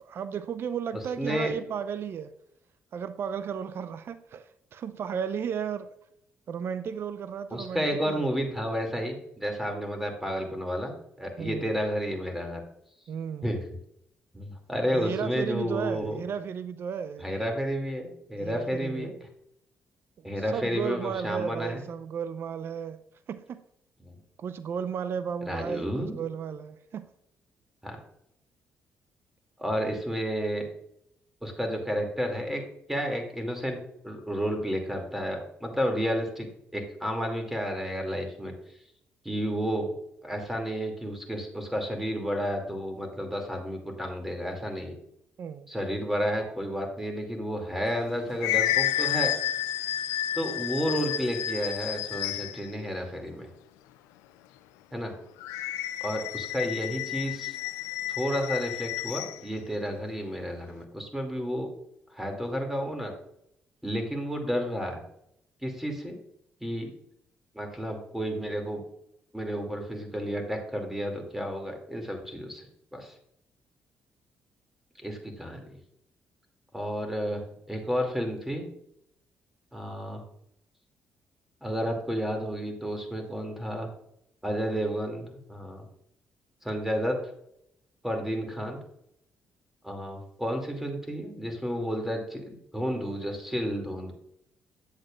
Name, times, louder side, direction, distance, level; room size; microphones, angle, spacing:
voice 1, 0.0-2.3 2.9-5.9 6.5-8.3 11.4-11.8 13.1-13.5 14.9-17.3 18.4-19.1 20.2-20.3 20.5-23.0 23.3-23.6 24.4-27.0 45.4-45.7, right 7 dB, 55° right, 0.4 m, -34 dB
voice 2, 1.2-1.5 7.5-12.6 13.4-13.8 14.3-16.2 17.2-19.1 20.2-21.9 24.0-24.2 25.4-26.2 27.8-28.0 29.6-30.7 31.4-32.6 32.9-33.8 34.0-36.5 36.7-38.5 39.2-39.9 40.2-44.9 45.7-49.3 50.3-53.5 54.9-55.1 56.0-57.6 58.1-61.7 62.1-63.1 63.8-65.0 65.6-66.2 66.6-66.9 67.5-68.8 69.3-72.7 72.9-73.1 75.0-75.7 76.7-77.4 77.7-78.6 79.7-80.2 81.6-83.9 84.4-85.9 86.6-87.2 88.0-88.8 89.8-94.1, equal, 5° right, 2.4 m, -31 dB
sound 1, 47.9-52.7 55.4-59.4, left 13 dB, 90° left, 0.4 m, -31 dB
9.4 x 7.6 x 2.4 m
supercardioid pair, 60°, 5 cm